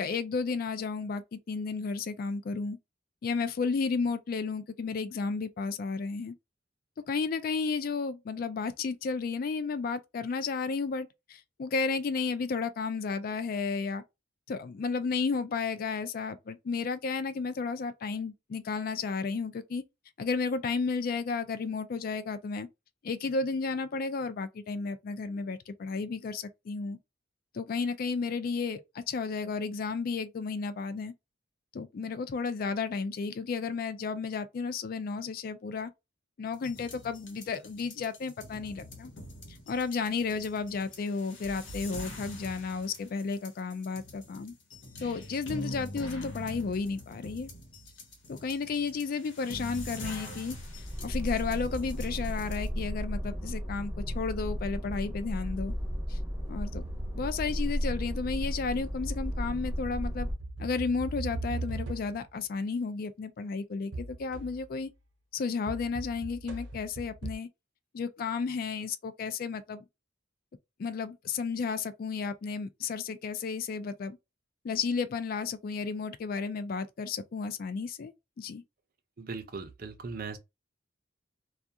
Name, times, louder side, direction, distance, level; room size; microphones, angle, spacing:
voice 1, 0.0-2.8 3.2-6.3 7.1-14.0 14.5-19.8 20.2-22.7 23.0-27.0 27.5-31.1 31.7-35.9 36.4-39.1 39.7-44.5 45.0-47.5 48.3-50.6 51.0-55.7 56.1-56.2 56.5-56.8 57.1-60.3 60.6-64.9 65.3-67.5 67.9-69.9 70.8-74.2 74.6-78.6, left 4 dB, 50° left, 0.3 m, -33 dB
sound 1, 36.5-52.7, left 1 dB, 80° left, 1.0 m, -44 dB
sound 2, 50.4-60.3, equal, 10° right, 0.6 m, -34 dB
sound 3, 56.7-62.4 63.9-64.8 65.7-67.4, right 2 dB, 70° right, 0.8 m, -40 dB
voice 2, 79.2-80.4, right 4 dB, 50° right, 0.5 m, -39 dB
2.4 x 2.3 x 2.7 m
head